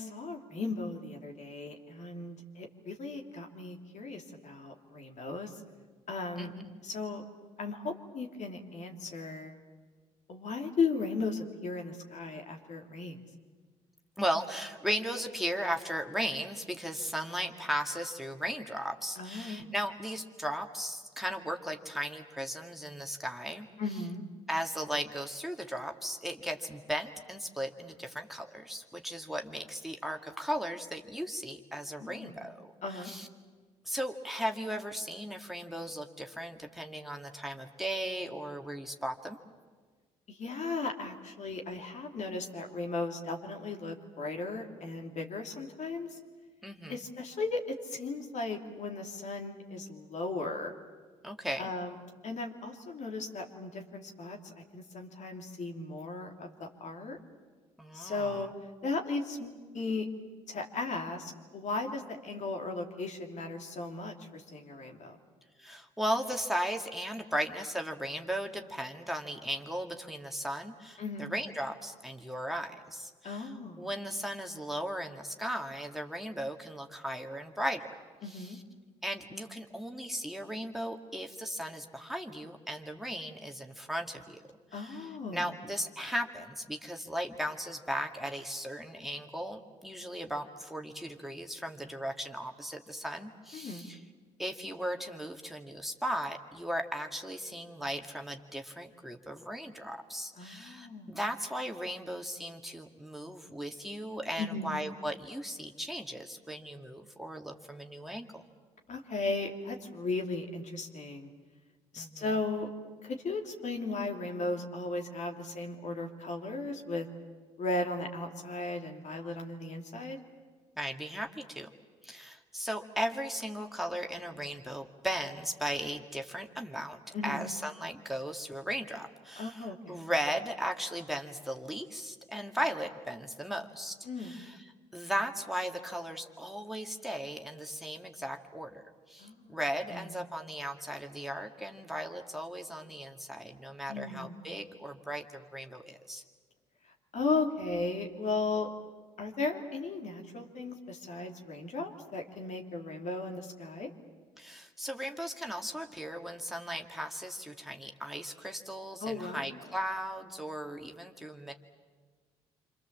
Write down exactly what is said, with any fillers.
saw a rainbow the other day and it really got me curious about rainbows. Um, Mhm. so I'm hoping you can answer, why do rainbows appear in the sky after it rains? Well, rainbows appear after it rains because sunlight passes through raindrops. Oh. Now, these drops kind of work like tiny prisms in the sky. Hmm. As the light goes through the drops, it gets bent and split into different colors, which is what makes the arc of colors that you see as a rainbow. Uh-huh. So, have you ever seen if rainbows look different depending on the time of day or where you spot them? Yeah, actually, I have noticed that rainbows definitely look brighter and bigger sometimes. Hmm. Especially it seems like when the sun is lower. Okay. Um, and I've also noticed that from different spots, I can sometimes see more of the art. So Ah. that leads me to ask, why does the angle or location matter so much for seeing a rainbow? Well, the size and brightness of a rainbow depend on the angle between the sun, the Hmm. raindrops, and your eyes. Oh. When the sun is lower in the sky, the rainbow can look higher and brighter. Hmm. And you can only see a rainbow if the sun is behind you and the rain is in front of you. Now, Oh. this happens because light bounces back at a certain angle, usually about forty-two degrees from the direction opposite the sun. Hmm. If you were to move to a new spot, you are actually seeing light from a different group of raindrops. Oh. That's why rainbows seem to move with you and why Hmm. what you see changes when you move or look from a new angle. Okay, that's really interesting. Hmm. So, could you explain why rainbows always have the same order of colors with red on the outside and violet on the inside? I'd be happy to. So, every single color in a rainbow bends by a different amount Hmm. as sunlight goes through a raindrop. Oh, okay. Red actually bends the least, and violet bends the most. Mm. That's why the colors always stay in the same exact order. Red ends up Oh. on the outside of the arc, and violet's always on the inside, no matter how Hmm. big or bright the rainbow is. Okay. Well, are there any natural things besides raindrops that can make a rainbow in the sky? So, rainbows can also appear when sunlight passes through tiny ice crystals Oh, in high wow. clouds or even through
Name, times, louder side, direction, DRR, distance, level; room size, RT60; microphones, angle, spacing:
voice 1, 0.0-5.6 6.1-6.5 6.8-7.2 7.6-9.6 10.3-13.2 19.2-19.7 23.8-24.2 32.0-32.4 32.8-33.1 40.3-46.2 46.9-50.7 51.6-51.9 52.2-57.2 57.9-58.5 58.8-60.1 60.5-65.2 71.0-71.4 73.2-73.9 78.2-78.6 84.7-85.4 93.5-93.8 100.4-101.2 104.4-104.8 108.9-111.3 111.9-112.7 113.0-117.1 117.6-120.2 127.1-127.5 129.4-130.0 134.0-134.4 139.2-139.5 139.9-140.1 143.9-144.4 147.1-148.7 149.2-153.9 159.0-159.6, left 3 dB, 50° left, 3 dB, 3.0 m, -36 dB
voice 2, 6.4-6.8 14.2-23.7 24.5-33.3 33.9-39.4 46.6-47.1 51.2-51.6 57.8-58.5 65.6-73.5 73.8-77.9 78.2-78.6 79.0-84.4 84.7-94.0 94.4-108.4 112.0-112.2 120.8-121.7 122.0-134.6 134.9-146.2 154.4-161.5, equal, ahead, 4 dB, 2.1 m, -37 dB
28.0 x 26.0 x 7.5 m, 1.5 s
hypercardioid pair, 50°, 15 cm